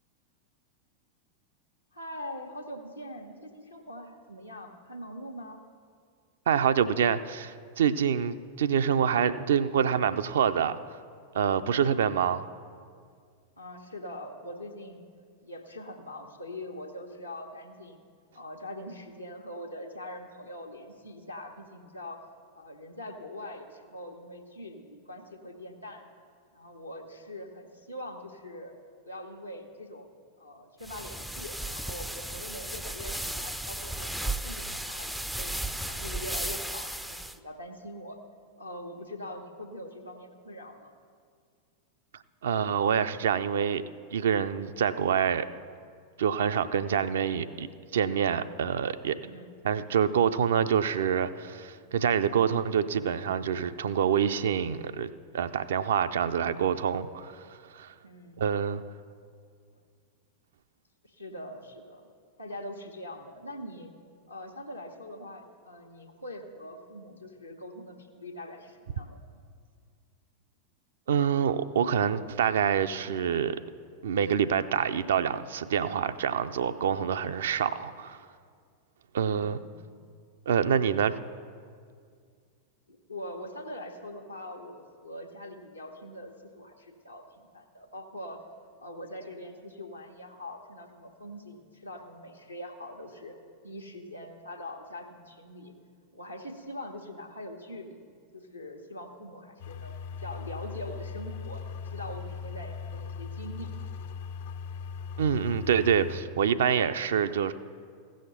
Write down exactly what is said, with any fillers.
嗨，好久不见，最近生活还怎么样？还忙碌吗？嗨，好久不见。最近最近生活还最近过得还蛮不错的，呃，不是特别忙。嗯，是的，我最近也不是很忙，所以我就是要赶紧呃抓紧时间和我的家人朋友联系一下，毕竟你知道，呃，人在国外有时候因为距离关系会变淡，然后我是很希望就是不要因为这种呃缺乏联系，然后我和我的家人还包括我的父母啊之类的关系越来越少，他们比较担心我，呃，我不知道你会不会有这方面的困扰呢？呃，我也是这样，因为一个人在国外就很少跟家里面一见面，呃，也，嗯。但是就是沟通呢，就是跟家里的沟通就基本上就是通过微信，呃，打电话这样子来沟通。嗯，嗯、是的，是的，大家都是这样的。那你呃，相对来说的话，呃，你会和父母就是沟通的频率大概是什么样的呢？嗯，我可能大概是每个礼拜打一到两次电话这样子，我沟通的很少。嗯，呃，那你呢？我我相对来说的话，我和家里聊天的次数还是比较频繁的，包括呃我在这边出去玩也好，看到什么风景，吃到什么美食也好，都是第一时间发到家庭群里。我还是希望就是哪怕有距离，就是希望父母还是能比较了解我的生活，知道我每天在有哪些经历。嗯嗯，对对，我一般也是就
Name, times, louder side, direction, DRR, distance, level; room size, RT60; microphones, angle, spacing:
voice 1, 1.9-5.6 11.6-11.9 13.6-15.0 15.4-18.0 18.3-22.2 22.6-26.0 26.5-28.7 29.1-30.1 30.4-35.6 35.8-38.2 38.6-40.9 49.2-49.5 58.0-58.4 61.0-62.0 62.4-63.9 64.3-69.2 79.3-80.0 82.9-88.4 88.8-93.4 93.6-95.7 96.1-103.7, left 1 dB, 85° left, 2 dB, 1.2 m, -43 dB
voice 2, 6.5-10.8 11.3-12.4 42.4-43.8 44.1-45.5 46.2-49.2 49.6-57.5 57.7-57.9 58.4-58.8 71.1-73.6 74.0-78.2 79.1-79.6 80.5-81.2 105.2-107.5, right 8 dB, 60° right, 11 dB, 0.4 m, -26 dB
sound 1, 30.8-37.4, right 1 dB, ahead, 0.4 m, -35 dB
sound 2, 99.6-106.2, left 6 dB, 55° left, 0.6 m, -39 dB
15.5 x 6.4 x 6.7 m, 2.1 s
figure-of-eight pair, 90°, 0 cm